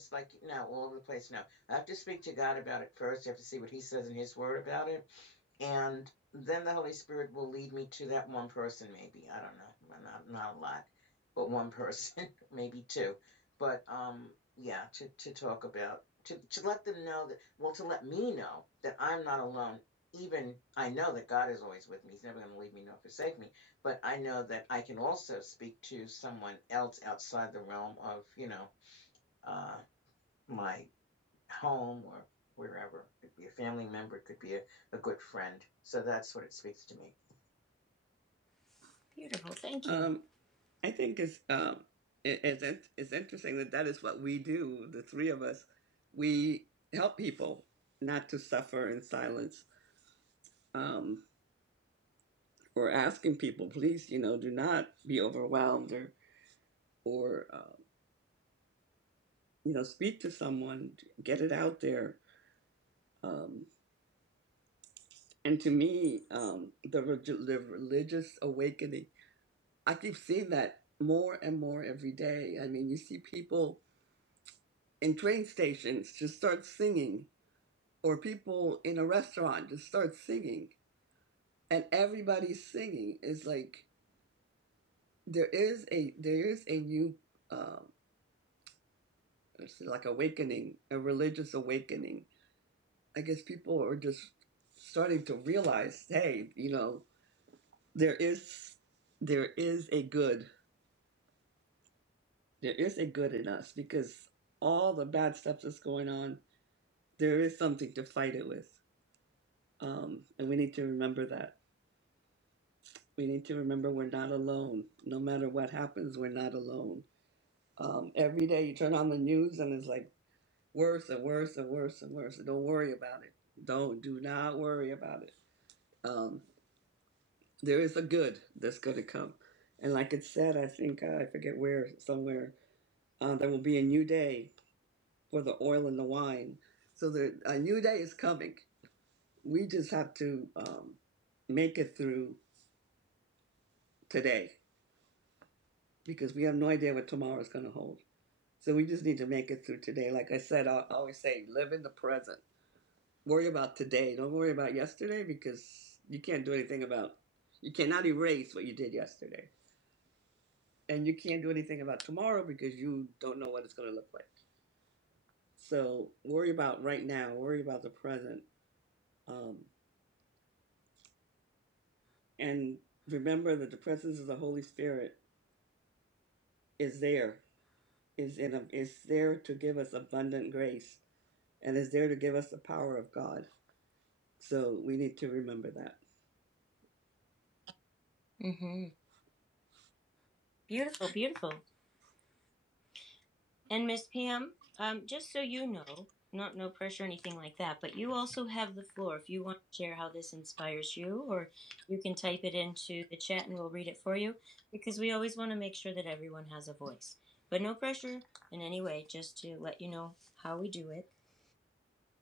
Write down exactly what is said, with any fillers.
like, you know, all over the place. No, I have to speak to God about it first. I have to see what he says in his word about it. And then the Holy Spirit will lead me to that one person, maybe. I don't know. Not, not a lot, but one person, maybe two. But, um, yeah, to, to talk about, to, to let them know that, well, to let me know that I'm not alone. Even, I know that God is always with me. He's never going to leave me nor forsake me. But I know that I can also speak to someone else outside the realm of, you know, uh, my home or wherever. It could be a family member. It could be a, a good friend. So that's what it speaks to me. Beautiful. Thank you. Um, I think it's, um, it, it's, it's interesting that that is what we do, the three of us. We help people not to suffer in silence. Um, or asking people, please, you know, do not be overwhelmed or, or uh, you know, speak to someone, get it out there. Um, and to me, um, the, the religious awakening, I keep seeing that more and more every day. I mean, you see people in train stations just start singing, or people in a restaurant just start singing, and everybody's singing. Is like there is a there is a new uh, it's like awakening, a religious awakening. I guess people are just starting to realize, hey, you know, there is there is a good. There is a good in us, because all the bad stuff that's going on, there is something to fight it with. Um, and we need to remember that. We need to remember we're not alone. No matter what happens, we're not alone. Um, every day you turn on the news and it's like worse and worse and worse and worse. And don't worry about it. Don't, do not worry about it. Um, there is a good that's going to come. And like it said, I think, uh, I forget where, somewhere, uh, there will be a new day for the oil and the wine. So the, a new day is coming. We just have to um, make it through today, because we have no idea what tomorrow is going to hold. So we just need to make it through today. Like I said, I always say, live in the present. Worry about today. Don't worry about yesterday, because you can't do anything about, you cannot erase what you did yesterday. And you can't do anything about tomorrow because you don't know what it's going to look like. So worry about right now. Worry about the present. Um, and remember that the presence of the Holy Spirit is there. Is in a, is there to give us abundant grace. And is there to give us the power of God. So we need to remember that. Mm-hmm. Beautiful, beautiful. And Miss Pam, um, just so you know, not no pressure or anything like that, but you also have the floor if you want to share how this inspires you, or you can type it into the chat and we'll read it for you, because we always want to make sure that everyone has a voice. But no pressure in any way, just to let you know how we do it.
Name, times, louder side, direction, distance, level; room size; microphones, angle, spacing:
voice 1, 0.0-1.4 1.7-5.3 5.6-6.0 6.3-10.8 11.4-13.3 13.6-14.3 14.6-16.0 16.2-19.8 20.1-29.1 29.4-29.9 30.5-30.9 31.5-32.2 32.6-33.0 33.4-37.1, left 2 dB, 85° left, 1.9 m, -39 dB
voice 2, 39.2-40.1 188.4-188.9 190.7-191.6 192.9-193.2 193.7-196.1 196.3-207.1 207.5-208.2 208.5-211.0, equal, ahead, 0.8 m, -40 dB
voice 3, 39.8-40.2 40.8-41.8 42.2-45.6 46.1-46.6 46.9-47.6 48.0-49.6 50.7-51.2 52.8-56.1 57.1-57.7 59.6-62.1 63.2-63.7 65.4-69.1 69.9-73.8 75.0-77.3 78.0-80.7 81.7-83.8 85.3-87.2 87.5-87.9 89.6-92.2 93.1-94.3 94.8-97.0 97.9-98.7 99.2-100.5 102.6-104.2 104.6-106.4 107.2-108.7 109.8-111.5 113.2-117.0 117.8-120.1 120.7-123.3 123.6-125.3 126.0-126.4 127.6-129.3 129.8-132.5 133.2-134.5 135.3-136.6 137.0-138.5 139.4-141.0 141.5-142.4 144.1-144.5 146.1-148.0 148.6-152.4 153.3-157.1 157.6-159.5 160.9-164.2 165.6-168.4 169.3-169.7 172.4-172.8 173.1-175.1 176.8-177.4 178.2-180.9 181.6-183.5 184.4-185.9, right 4 dB, 60° right, 0.4 m, -34 dB
4.8 x 4.3 x 2.3 m
head